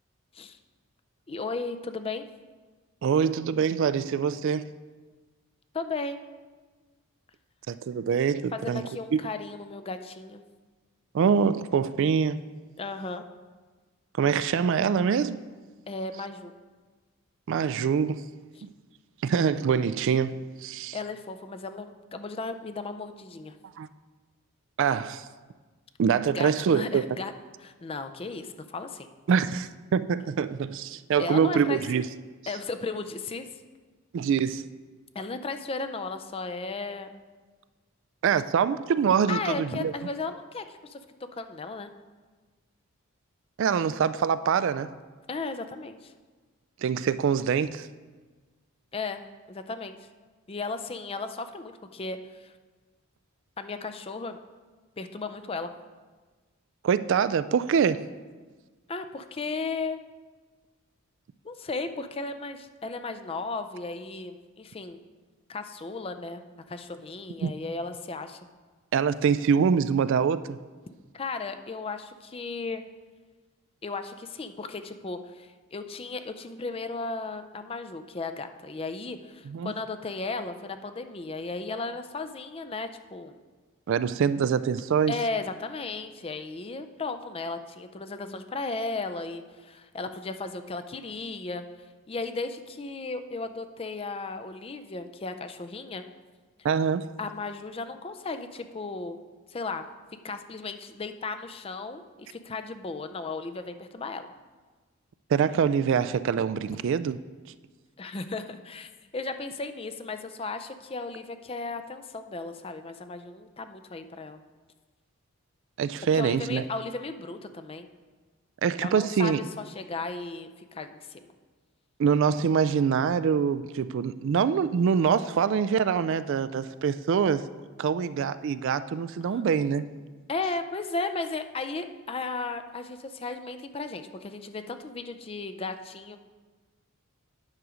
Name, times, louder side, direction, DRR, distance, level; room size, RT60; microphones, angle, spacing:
voice 1, 1.3-2.3 5.7-6.2 8.5-10.4 12.8-13.2 15.9-16.5 18.6-18.7 20.9-23.6 26.3-27.3 27.6-29.1 31.2-31.8 32.5-33.5 35.1-37.1 39.3-41.9 45.3-46.1 48.9-49.2 49.5-50.1 50.5-52.5 53.6-54.4 55.0-55.7 58.9-60.0 61.4-65.0 65.5-66.4 66.7-68.4 71.1-72.8 73.8-83.4 85.1-91.6 92.1-96.0 97.2-99.2 99.5-99.8 100.2-104.3 108.0-114.4 116.1-117.9 118.8-121.3 129.3-129.4 130.3-136.2, left 3 dB, 25° left, 9 dB, 0.4 m, -35 dB
voice 2, 3.0-4.7 7.7-8.8 9.1-9.3 11.1-12.4 14.2-15.4 17.5-18.2 18.6-18.7 19.2-21.0 23.8-23.9 24.8-25.3 26.0-27.0 29.3-32.0 34.1-34.6 38.2-39.9 43.6-44.9 46.8-47.9 56.8-58.0 67.4-67.5 68.9-70.6 79.5-79.7 83.9-85.1 96.6-97.1 105.3-107.2 115.8-116.6 118.6-119.4 122.0-127.4 127.8-129.8, right 7 dB, 60° right, 15 dB, 0.3 m, -24 dB
9.6 x 6.1 x 5.0 m, 1.4 s
head